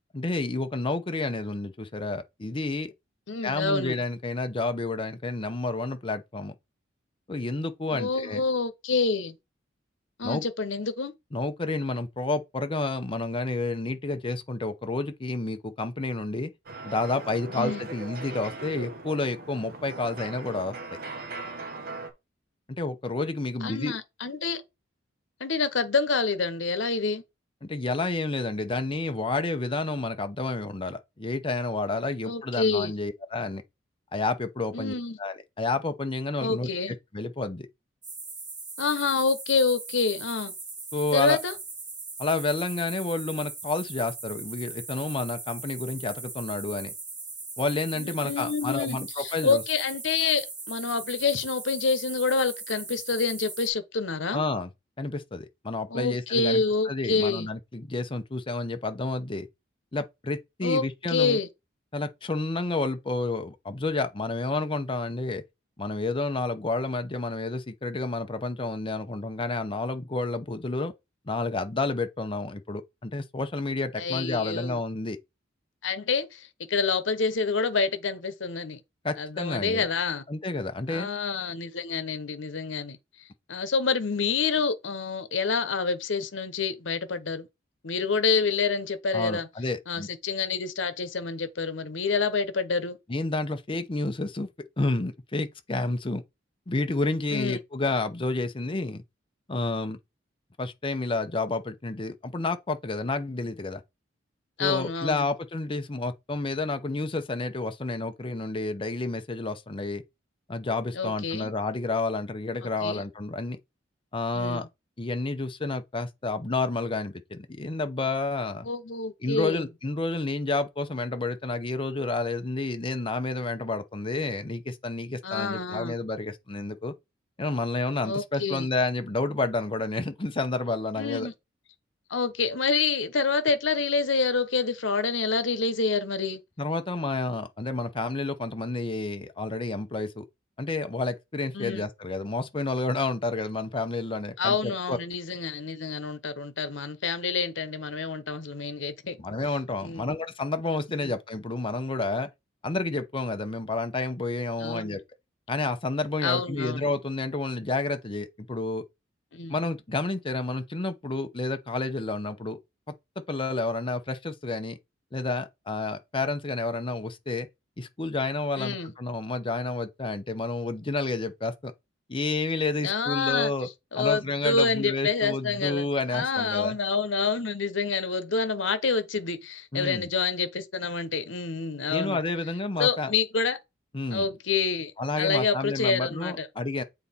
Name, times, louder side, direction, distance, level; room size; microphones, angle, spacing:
voice 1, 0.1-2.9 3.4-6.5 7.3-8.4 10.2-10.4 11.3-16.5 16.8-20.7 22.7-23.9 27.7-33.6 34.1-37.7 40.9-41.4 42.2-46.9 47.6-49.6 54.3-54.7 55.0-59.5 59.9-61.4 61.9-65.4 65.8-70.9 71.3-75.2 79.0-79.8 80.3-81.1 89.1-90.1 93.1-94.5 94.8-96.2 96.7-99.0 99.5-100.0 100.6-103.8 104.6-110.0 110.5-113.6 114.1-114.7 115.0-118.7 119.2-126.9 127.4-131.3 136.6-140.2 140.6-145.0 149.2-152.3 152.6-155.0 155.5-158.8 159.5-162.6 163.3-164.8 165.1-167.5 167.8-171.7 172.1-173.7 174.0-176.7 179.7-180.1 181.9-183.1 183.9-184.3 185.0-186.8, left 3 dB, 30° left, 0.7 m, -30 dB
voice 2, 3.3-4.0 7.9-9.3 10.2-11.1 17.5-17.8 23.6-24.6 25.4-27.2 32.3-32.9 34.7-35.2 36.4-37.0 38.8-40.5 41.1-41.5 48.0-54.4 55.9-57.5 60.6-60.8 61.1-61.5 74.0-74.8 75.8-78.8 79.2-80.2 80.9-83.0 83.5-87.5 87.8-89.5 89.9-93.0 97.3-97.6 104.6-105.3 110.9-111.5 112.8-113.0 114.3-114.7 118.6-119.7 125.2-125.9 128.0-128.7 131.0-131.3 132.1-136.4 141.5-141.8 144.4-149.2 149.8-150.2 151.0-151.1 154.6-155.0 156.2-156.8 159.3-159.6 168.6-168.9 172.8-182.2 182.8-183.6 184.1-184.9 185.2-186.5, left 4 dB, 90° left, 0.9 m, -27 dB
sound 1, 16.7-22.1, right 3 dB, 55° right, 1.3 m, -39 dB
sound 2, 38.0-53.7, right 3 dB, 25° right, 1.9 m, -39 dB
7.5 x 4.0 x 4.2 m
head